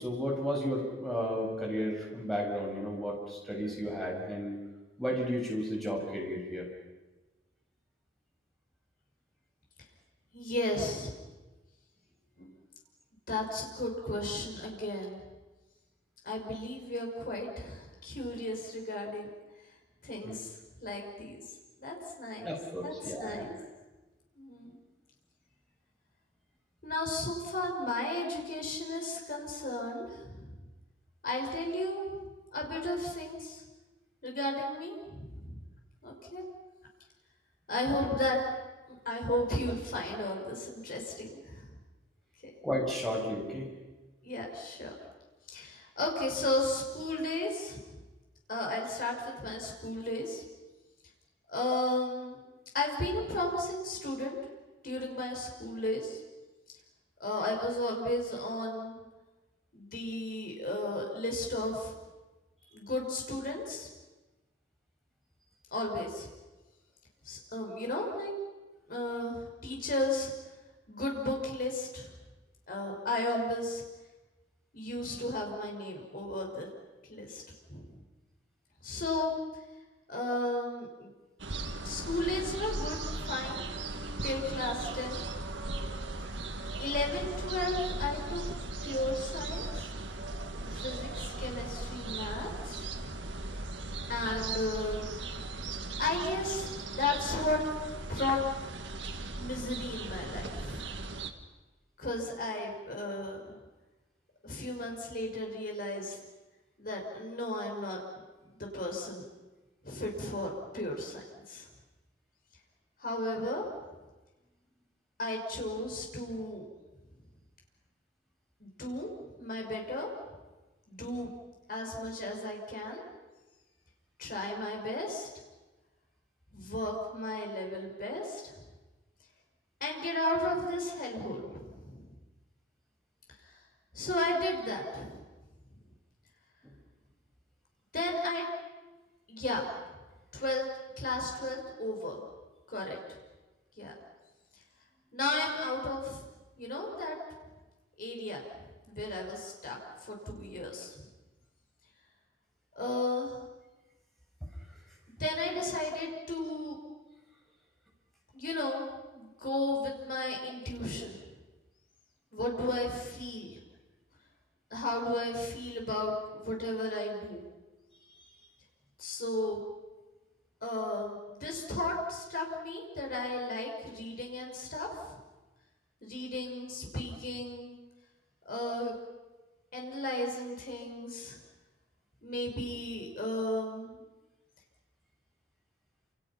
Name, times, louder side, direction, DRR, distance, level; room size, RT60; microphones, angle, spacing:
voice 1, 0.0-4.6 5.0-6.7 20.2-20.4 22.4-23.5 42.6-43.7 62.6-62.7 168.1-168.2, equal, ahead, -2 dB, 7.4 m, -33 dB
voice 2, 10.3-11.1 12.4-12.5 13.3-15.2 16.2-19.3 20.0-20.5 20.8-21.4 21.8-22.5 22.8-23.5 24.4-24.8 26.8-30.5 31.2-32.1 32.5-33.6 34.2-35.6 36.0-36.4 37.7-38.4 39.0-41.7 42.4-42.5 44.2-44.9 45.5-48.0 48.5-50.4 51.5-52.4 52.7-54.4 54.8-56.2 57.2-59.0 59.7-61.9 62.7-63.9 65.7-66.3 67.2-68.4 68.9-70.3 70.9-72.1 72.7-73.8 74.7-76.7 77.1-77.4 77.7-78.0 78.8-79.3 80.1-81.1 81.8-83.7 84.2-85.2 86.8-88.4 88.8-90.0 90.7-93.1 94.1-95.1 96.0-97.6 98.1-98.4 99.4-100.9 102.0-103.6 104.4-106.2 106.8-108.0 108.6-109.2 109.8-111.7 113.0-113.7 115.2-116.7 118.6-119.1 119.4-120.1 120.9-121.3 121.7-123.0 124.2-125.3 126.5-128.5 129.8-132.1 133.9-135.2 137.9-138.4 139.3-139.7 140.3-140.6 141.0-142.2 142.7-143.0 143.8-143.9 145.1-146.2 146.6-147.2 148.0-148.4 148.9-151.0 152.7-153.4 155.2-156.8 158.3-161.2 162.3-163.6 164.7-167.4 169.0-169.6 170.6-175.2 176.0-177.7 178.4-179.0 179.7-181.4 182.2-184.0, left 1 dB, 50° left, 1 dB, 6.0 m, -34 dB
sound 1, 81.4-101.3, right 2 dB, 90° right, 1.8 m, -38 dB
29.5 x 28.5 x 5.9 m, 1.1 s
head